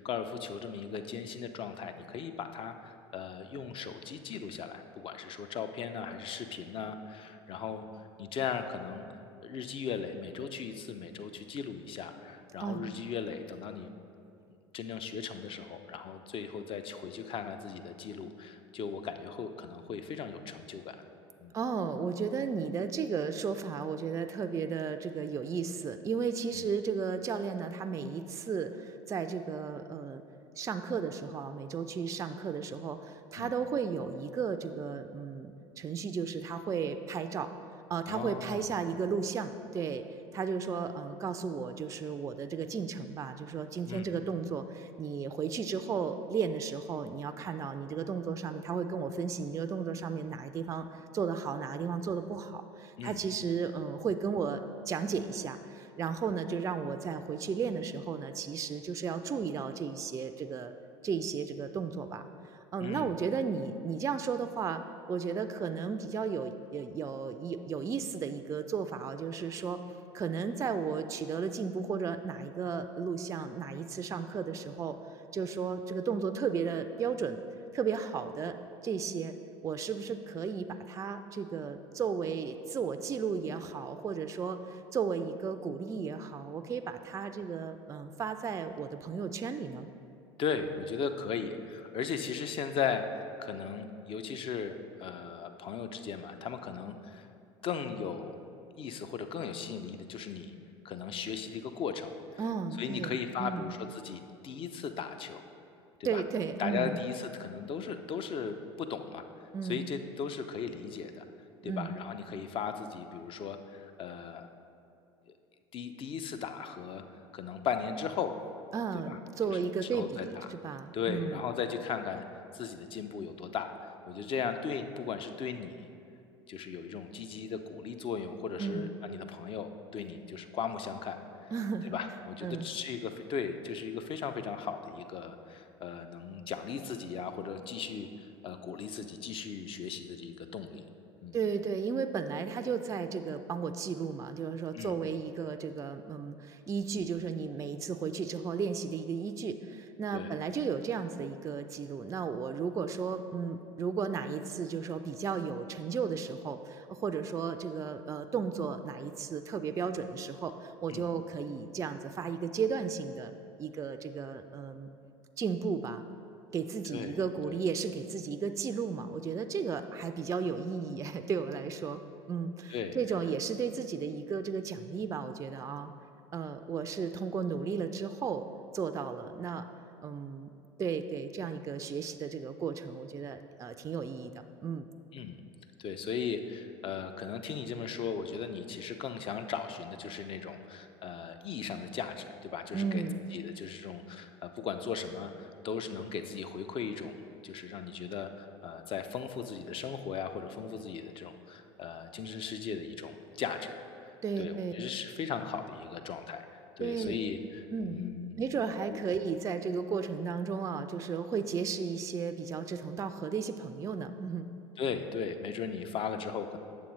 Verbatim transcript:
高尔夫球这么一个艰辛的状态，你可以把它呃用手机记录下来，不管是说照片呢还是视频呢，然后你这样可能日积月累，每周去一次，每周去记录一下，然后日积月累，等到你真正学成的时候，然后最后再回去看看自己的记录，就我感觉会可能会非常有成就感。哦，我觉得你的这个说法，我觉得特别的这个有意思，因为其实这个教练呢，他每一次在这个呃上课的时候啊，每周去上课的时候，他都会有一个这个嗯程序，就是他会拍照，呃，他会拍下一个录像，对。他就说，呃，告诉我就是我的这个进程吧，就是说今天这个动作，你回去之后练的时候，你要看到你这个动作上面，他会跟我分析你这个动作上面哪个地方做得好，哪个地方做得不好，他其实嗯、呃、会跟我讲解一下，然后呢就让我在回去练的时候呢，其实就是要注意到这一些这个这一些这个动作吧。嗯，那我觉得你你这样说的话，我觉得可能比较有有有有有意思的一个做法啊，就是说，可能在我取得了进步或者哪一个录像哪一次上课的时候，就是说这个动作特别的标准、特别好的这些，我是不是可以把它这个作为自我记录也好，或者说作为一个鼓励也好，我可以把它这个嗯发在我的朋友圈里呢？对，我觉得可以，而且其实现在可能，尤其是呃朋友之间嘛，他们可能更有意思或者更有吸引力的，就是你可能学习的一个过程。哦。所以你可以发，比如说自己第一次打球，对吧？对对。大家的第一次可能都是都是不懂嘛，嗯、所以这都是可以理解的，对吧？嗯、然后你可以发自己，比如说呃第第一次打和可能半年之后。嗯，作为一个对比是吧？对、嗯，然后再去看看自己的进步有多大。我觉得这样对，不管是对你，就是有一种积极的鼓励作用，或者是让你的朋友对你就是刮目相看，嗯、对吧？我觉得这是一个、嗯、对，这是一个非常非常好的一个呃，能奖励自己呀、啊，或者继续呃鼓励自己继续学习的这一个动力。对对对，因为本来他就在这个帮我记录嘛，就是说作为一个这个嗯依据，就是你每一次回去之后练习的一个依据，那本来就有这样子的一个记录。那我如果说嗯，如果哪一次就是说比较有成就的时候，或者说这个呃动作哪一次特别标准的时候，我就可以这样子发一个阶段性的一个这个嗯进步吧。给自己一个鼓励，也是给自己一个记录嘛。我觉得这个还比较有意义，对我来说，嗯，这种也是对自己的一个这个奖励吧。我觉得啊，呃，我是通过努力了之后做到了，那嗯，对对，这样一个学习的这个过程，我觉得呃挺有意义的，嗯嗯，对，所以呃，可能听你这么说，我觉得你其实更想找寻的就是那种呃意义上的价值，对吧？就是给自己的，就是这种呃，不管做什么。都是能给自己回馈一种，就是让你觉得呃，在丰富自己的生活呀，或者丰富自己的这种呃精神世界的一种价值。对 对, 对，我觉得是非常好的一个状态。对，对所以嗯，没准还可以在这个过程当中啊，就是会结识一些比较志同道合的一些朋友呢。嗯，对对，没准你发了之后可能。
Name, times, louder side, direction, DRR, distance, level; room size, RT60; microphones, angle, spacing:
voice 1, 0.0-9.1 9.4-13.9 14.7-21.0 21.4-21.5 26.5-26.7 33.4-33.5 38.1-38.7 43.9-44.1 53.0-53.2 62.8-63.1 90.4-97.3 97.6-98.4 98.8-100.5 100.8-102.4 102.8-105.4 106.0-106.2 106.6-109.3 109.6-111.3 111.6-114.5 115.7-117.0 117.3-118.4 118.9-119.2 119.5-125.9 126.5-131.2 131.4-131.5 131.8-140.8 141.2-141.4 144.7-145.0 150.1-150.3 160.9-161.1 166.9-167.2 167.5-167.6 172.7-173.0 185.1-185.4 185.8-193.0 193.3-197.1 197.4-208.3 208.9-209.0 214.8-216.6, left 6 dB, 40° left, 8 dB, 0.5 m, -37 dB
voice 2, 21.5-30.2 30.6-37.5 37.9-40.0 40.3-60.7 61.0-62.3 62.7-64.8 65.1-69.8 70.1-77.4 77.7-78.6 78.8-79.4 79.6-89.9 102.4-103.7 106.0-107.0 109.5-109.8 111.6-111.9 118.7-121.4 128.6-128.9 131.5-131.9 132.4-132.7 141.3-163.3 163.6-164.9 165.4-166.0 166.5-172.0 172.3-175.9 176.3-178.4 178.7-179.7 180.0-180.5 180.8-184.3 184.6-184.9 192.7-193.2 204.2-204.7 206.8-207.2 207.7-208.0 208.4-214.5, right 6 dB, 20° right, 9 dB, 0.3 m, -34 dB
8.4 x 7.1 x 3.1 m, 2.6 s
hypercardioid pair, 70°, 14 cm